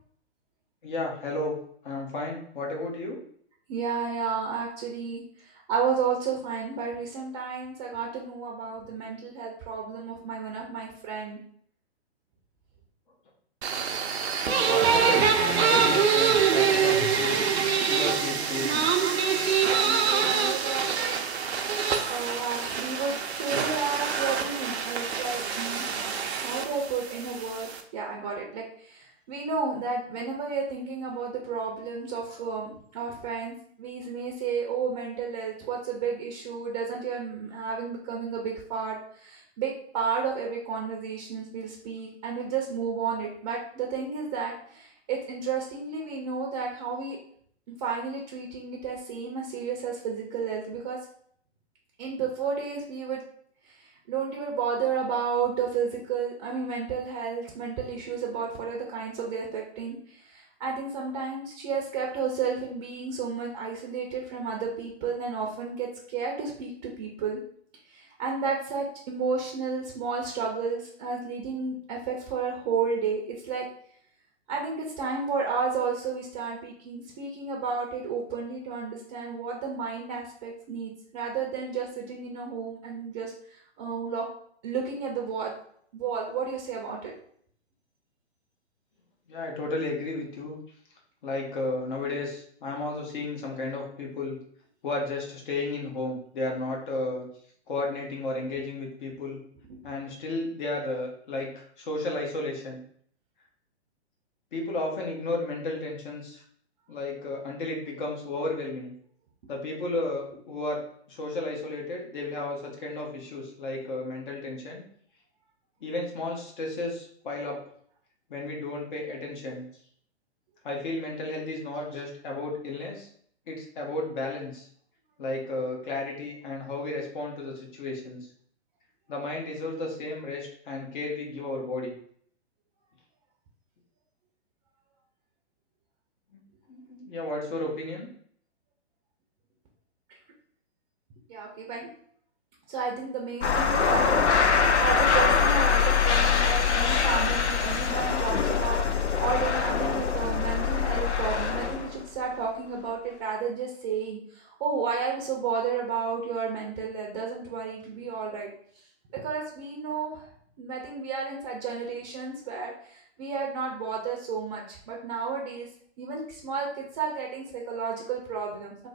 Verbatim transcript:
Yeah, hello. I'm fine. What about you? Yeah, yeah, actually, I was also fine, but recent times I got to know about the mental health problem of my one of my friend. What happened? What did he say? Like, what is he? What he is feeling? He was uh, uh we would say that what do you mean? It's like mm, how do I put in a word? Yeah, I got it. Like we know that whenever we are thinking about the problems of um, our friends, we may say, "Oh, mental health. What's a big issue? Doesn't even having becoming a big part?" big part of every conversations we'll speak and we'll just move on it. But the thing is that it's interestingly we know that how we finally treating it as same as serious as physical health, because in before days we would don't even bother about the physical I mean mental health mental issues about what are the kinds of they're affecting. I think sometimes she has kept herself in being so much isolated from other people and often gets scared to speak to people, and that such emotional small struggles has leading effects for a whole day. It's like I think it's time for us also we start speaking speaking about it openly to understand what the mind aspects needs rather than just sitting in a home and just uh, look, looking at the wall wall What do you say about it? Yeah, I totally agree with you. Like, uh, nowadays, I'm also seeing some kind of people who are just staying in home. They are not uh, coordinating or engaging with people, and still they are uh, like social isolation. People often ignore mental tensions, like uh, until it becomes overwhelming. The people uh, who are social isolated, they will have such kind of issues like uh, mental tension. Even small stresses pile up when we don't pay attention. I feel mental health is not just about illness, it's about balance, like uh, clarity and how we respond to the situations. The mind deserves the same rest and care we give our body. Yeah, what's your opinion? Yeah, okay, fine. So I think the main thing is that as a person or as a friend or any family, anyone watching or or even having a uh, mental health problem, I think we should start talking about it rather than just saying, "Oh, why are you so bothered about your mental health? Doesn't worry, it'll be all right." Because we know, I think we are in such generations where we had not bothered so much, but nowadays even small kids are getting psychological problems.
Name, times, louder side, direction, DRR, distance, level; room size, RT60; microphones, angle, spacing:
voice 1, 0.8-1.6 1.8-3.2 14.4-17.4 17.9-18.9 20.7-20.8 32.3-32.4 89.3-90.6 91.2-94.4 94.8-97.3 97.7-99.4 99.8-102.8 104.5-106.4 106.9-108.9 109.5-110.8 111.1-114.8 115.8-117.6 118.3-119.7 120.6-123.1 123.5-124.6 125.2-128.3 129.1-131.9 136.3-136.4 136.7-138.1, left 2 dB, 50° left, 0 dB, 1.1 m, -33 dB
voice 2, 3.7-11.4 19.7-21.2 21.8-25.9 26.4-27.7 27.9-47.2 47.7-51.0 52.0-53.2 53.8-60.0 60.3-67.4 67.9-73.7 74.5-84.2 84.6-85.5 85.9-87.1 99.7-99.8 141.3-141.9 142.7-144.1 144.3-158.5 159.1-160.2 160.6-165.7 166.0-168.9, right 5 dB, 30° right, -1 dB, 0.6 m, -32 dB
sound 1, 13.6-27.8, right 6 dB, 70° right, 0.6 m, -25 dB
sound 2, 143.4-152.0, left 6 dB, 80° left, 0.6 m, -24 dB
3.2 x 2.1 x 4.0 m, 0.62 s
figure-of-eight pair, 125°, 34 cm